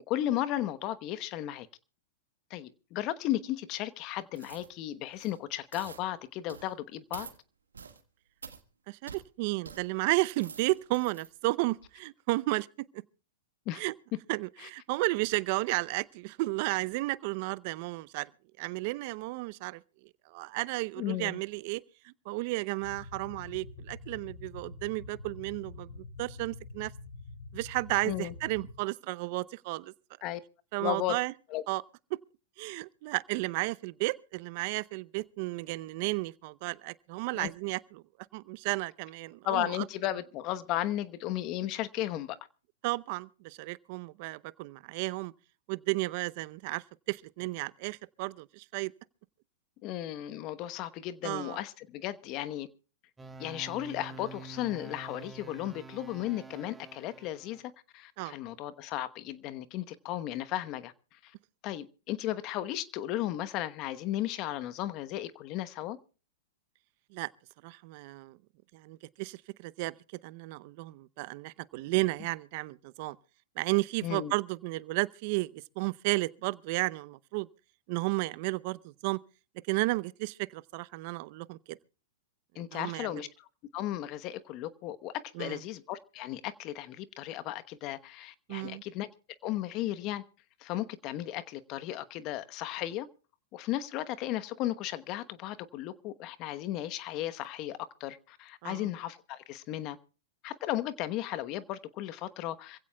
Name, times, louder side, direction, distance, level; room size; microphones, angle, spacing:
voice 1, 0.1-1.7 2.5-7.3 13.7-13.8 14.6-14.7 21.0-21.4 28.0-28.3 30.2-30.4 30.8-31.2 31.5-31.6 37.3-37.5 39.4-42.4 49.8-52.7 53.4-61.3 61.6-66.0 74.0-74.3 82.5-83.3 83.7-89.1 89.4-90.2 90.6-93.1 93.5-100.0 100.4-102.8, left 13 dB, 40° left, 1.0 m, -35 dB
sound 1, 4.3-4.7 5.1-5.4 5.7-6.0 6.5-6.7 7.1-7.4 7.7-8.0 8.4-8.6 9.1-9.2 9.6-9.8 10.2-11.3 11.7-11.9, right 6 dB, 90° right, 1.7 m, -47 dB
voice 2, 8.9-13.0 13.8-13.9 14.3-18.3 18.6-19.8 20.3-26.9 27.5-29.9 30.7-31.3 31.7-31.8 32.1-32.2 32.6-38.0 38.3-39.9 42.8-45.3 45.7-48.9 51.2-51.6 58.2-58.4 67.1-67.3 67.6-68.4 68.7-70.0 70.2-73.2 73.6-77.5 77.9-79.2 79.7-81.8 82.6-83.2 85.3-85.6 88.5-88.8 98.6-98.9, right 23 dB, 50° right, 0.6 m, -33 dB
sound 2, 22.8-28.7, left 3 dB, 90° left, 7.2 m, -46 dB
sound 3, 53.2-57.6, right 3 dB, 10° right, 1.5 m, -47 dB
26.5 x 16.0 x 2.3 m
hypercardioid pair, 110°, 0 cm